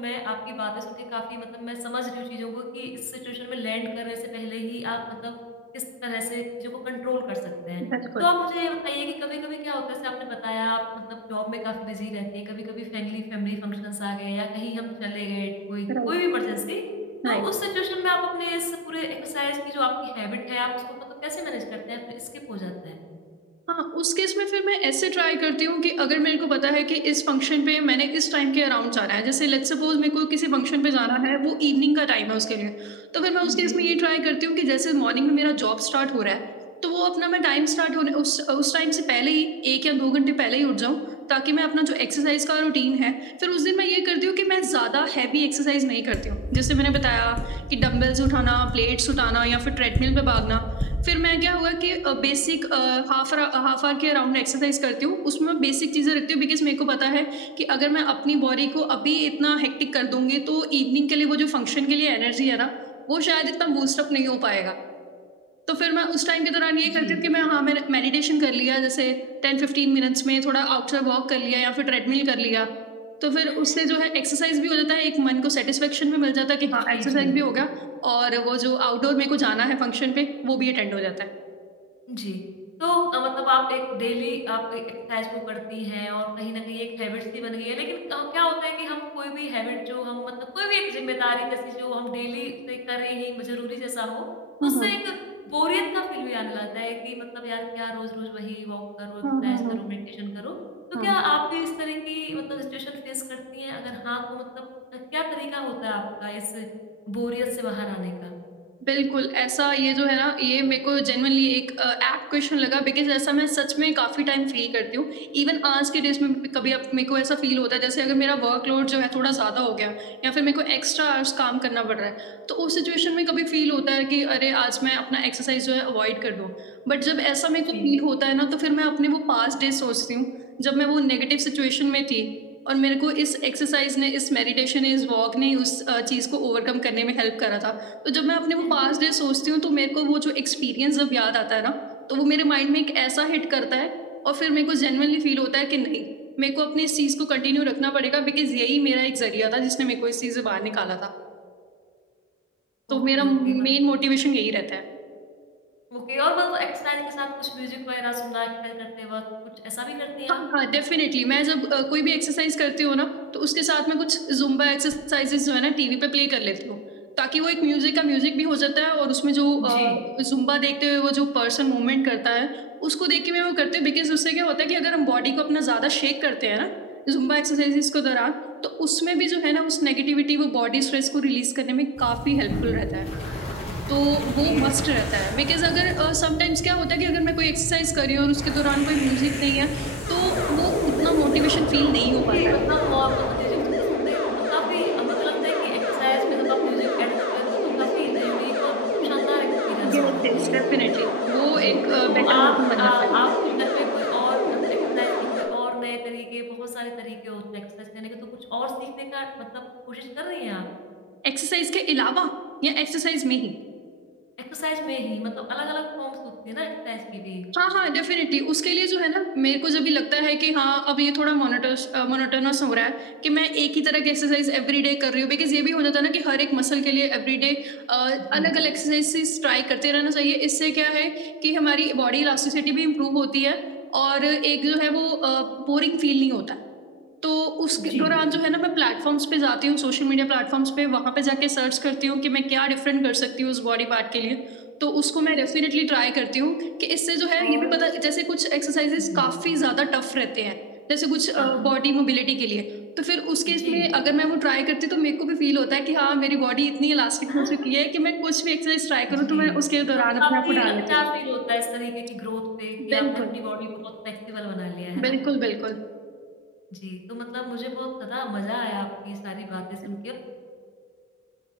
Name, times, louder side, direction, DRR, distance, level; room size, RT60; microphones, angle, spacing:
voice 1, 0.0-2.9 3.2-5.3 5.7-7.8 8.2-16.8 17.2-20.7 21.2-23.0 31.0-31.3 33.4-33.8 66.8-67.2 73.5-73.8 76.9-77.3 82.1-82.4 82.8-84.8 85.1-94.2 94.6-95.1 95.5-100.5 101.0-104.5 104.9-106.7 107.1-108.3 127.7-127.9 138.6-138.9 152.9-153.7 155.9-159.2 159.6-160.4 169.6-170.0 184.2-184.7 189.3-189.6 192.3-194.2 194.5-198.8 199.0-200.7 201.5-201.8 202.0-204.6 204.9-208.2 208.5-209.6 209.9-210.7 213.4-213.5 214.5-217.4 228.3-228.5 237.8-238.1 245.2-245.5 247.4-247.7 249.1-249.3 251.4-251.6 253.6-253.8 257.3-257.5 259.1-259.6 260.0-265.1 266.7-270.1, left 2 dB, 80° left, 5 dB, 1.0 m, -29 dB
voice 2, 7.8-8.2 15.9-16.1 17.2-17.5 23.7-36.4 36.8-41.0 41.3-62.7 63.1-64.7 65.7-69.2 69.4-72.7 73.2-77.7 78.0-81.3 94.6-94.9 99.2-99.8 100.9-101.2 108.8-126.5 126.9-130.3 130.6-132.3 132.7-141.7 142.1-143.9 144.2-146.1 146.4-151.1 152.9-154.8 160.3-163.1 163.3-166.8 167.2-172.5 172.8-176.7 177.1-178.3 178.8-183.1 183.9-190.7 191.0-192.6 199.8-202.9 211.2-212.3 212.6-213.5 217.5-233.6 233.9-236.6 237.2-244.4 244.8-250.5 250.9-252.6 253.0-261.0 262.8-263.3 265.0-265.8, right 5 dB, 60° right, 12 dB, 0.4 m, -23 dB
sound 1, 46.1-46.2 46.5-46.6 46.9-47.0 47.4-47.5 47.8-47.9 48.2-48.3 48.7-48.8 49.1-49.2 49.5-49.6 49.9-50.0 50.4-50.5 50.8-50.9, equal, 10° left, 0.7 m, -24 dB
sound 2, 182.0-193.3, left 1 dB, 35° left, 1.2 m, -32 dB
sound 3, 190.0-205.4, left 1 dB, 55° left, 1.0 m, -25 dB
8.8 x 5.5 x 5.1 m, 2.1 s
head